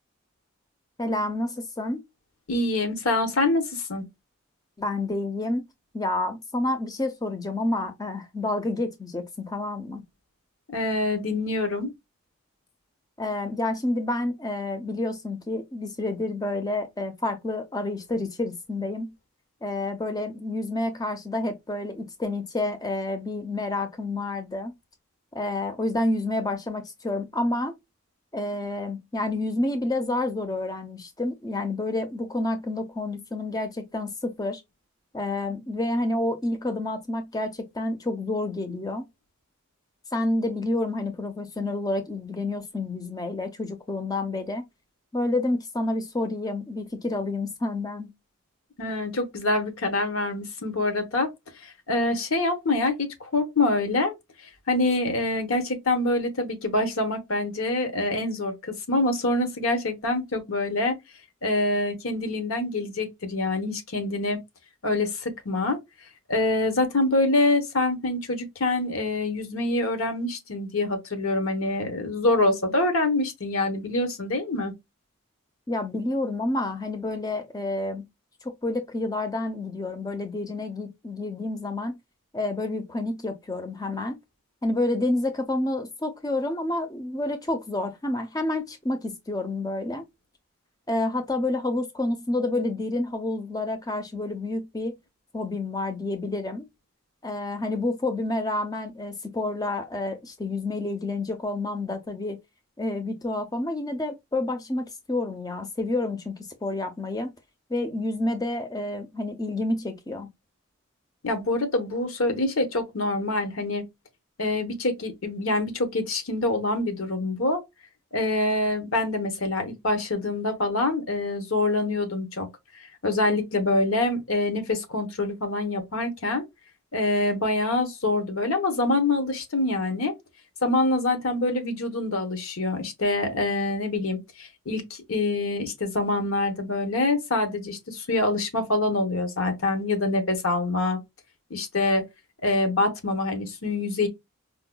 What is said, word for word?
Selam, nasılsın? İyiyim, sağ ol. Sen nasılsın? Ben de iyiyim. Ya sana bir şey soracağım ama eh, dalga geçmeyeceksin, tamam mı? Ee, dinliyorum. Eh, ya şimdi ben eh, biliyorsun ki bir süredir böyle eh, farklı arayışlar içerisindeyim. Eh, böyle yüzmeye karşı da hep böyle içten içe eh, bir merakım vardı. Eh, o yüzden yüzmeye başlamak istiyorum ama eh, yani yüzmeyi bile zar zor öğrenmiştim. Yani böyle bu konu hakkında kondisyonum gerçekten sıfır. Eh, ve hani o ilk adımı atmak gerçekten çok zor geliyor. Sen de biliyorum hani profesyonel olarak ilgileniyorsun yüzmeyle çocukluğundan beri. Böyle dedim ki sana bir sorayım, bir fikir alayım senden. Ee, çok güzel bir karar vermişsin bu arada. Ee, şey yapma ya, hiç korkma öyle. Hani e, gerçekten böyle tabii ki başlamak bence e, en zor kısmı ama sonrası gerçekten çok böyle e, kendiliğinden gelecektir yani. Hiç kendini öyle sıkma. Ee, zaten böyle sen hani çocukken e, yüzmeyi öğrenmiştin diye hatırlıyorum. Hani zor olsa da öğrenmiştin yani biliyorsun değil mi? Ya biliyorum ama hani böyle e, çok böyle kıyılardan gidiyorum. Böyle derine gi- girdiğim zaman e, böyle bir panik yapıyorum hemen. Hani böyle denize kafamı sokuyorum ama böyle çok zor. Hemen hemen çıkmak istiyorum böyle. E, hatta böyle havuz konusunda da böyle derin havuzlara karşı böyle büyük bir fobim var diyebilirim. E, hani bu fobime rağmen e, sporla e, işte yüzmeyle ilgilenecek olmam da tabii e, bir tuhaf ama yine de böyle başlamak istiyorum ya. Seviyorum çünkü spor yapmayı ve yüzmede e, hani ilgimi çekiyor. Ya bu arada bu söylediğin şey çok normal. Hani e, birçok yani birçok yetişkinde olan bir durum bu. E, ben de mesela ilk başladığımda falan e, zorlanıyordum çok. Özellikle böyle e, nefes kontrolü falan yaparken e, bayağı zordu böyle ama zamanla alıştım yani. Zamanla zaten böyle vücudun da alışıyor. İşte e, ne bileyim ilk e, işte zamanlarda böyle sadece işte suya alışma falan oluyor zaten ya da nefes alma işte e, batmama hani suyun yüzeyi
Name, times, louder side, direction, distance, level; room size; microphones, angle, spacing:
voice 1, 1.0-2.0 4.8-5.7 5.9-10.0 13.2-19.1 19.6-24.7 25.3-27.7 28.3-34.6 35.1-39.1 40.1-44.7 45.1-48.1 75.7-78.1 78.4-82.0 82.3-84.2 84.6-90.0 90.9-94.9 95.3-96.6 97.2-102.4 102.8-107.3 107.7-110.3, left 2 dB, 15° left, 0.5 m, -29 dB
voice 2, 2.5-4.0 10.7-11.9 48.8-51.3 51.6-54.1 54.7-60.9 61.4-64.4 64.8-65.8 66.3-74.7 111.2-113.8 114.4-117.6 118.1-122.5 123.0-126.4 126.9-130.1 130.6-141.0 141.5-142.0 142.4-144.1, left 2 dB, 80° left, 0.9 m, -25 dB
4.5 x 2.2 x 2.2 m
head